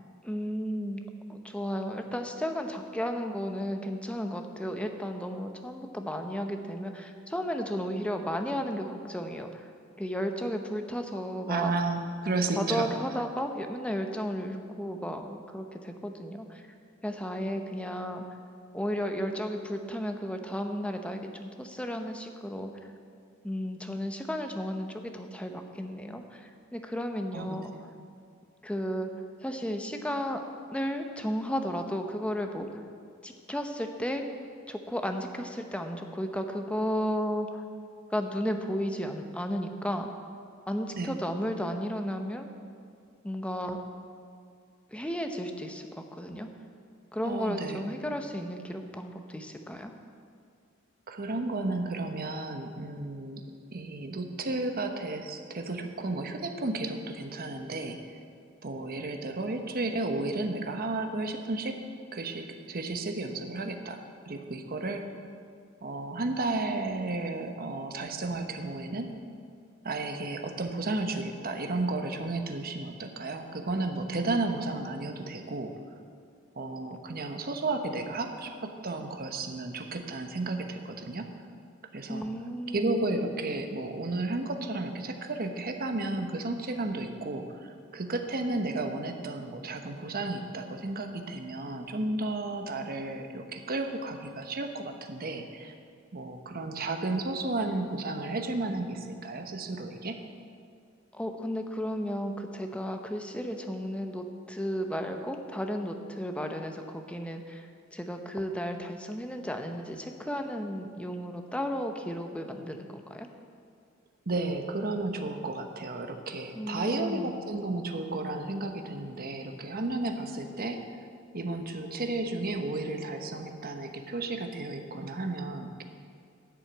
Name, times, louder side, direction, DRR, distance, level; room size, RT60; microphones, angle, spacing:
voice 1, 0.2-1.0 1.3-9.7 10.0-11.7 12.6-16.6 17.0-18.2 18.7-22.7 23.4-27.7 28.6-29.1 29.4-30.4 30.7-32.8 33.2-34.2 34.7-37.7 38.1-40.1 40.7-42.5 43.2-43.8 44.9-46.5 47.1-49.9 82.1-83.1 101.1-113.3 116.5-117.4, equal, 5° left, 5 dB, 0.8 m, -34 dB
voice 2, 11.5-12.9 27.3-27.6 40.9-41.1 47.2-47.9 51.1-53.4 53.7-58.1 58.6-61.8 62.1-65.1 65.8-69.1 69.8-75.7 76.6-81.3 81.9-82.3 82.7-95.7 96.1-100.2 114.3-120.8 121.3-125.8, right 2 dB, 45° right, 6 dB, 1.0 m, -33 dB
11.0 x 6.4 x 8.5 m, 2.2 s
head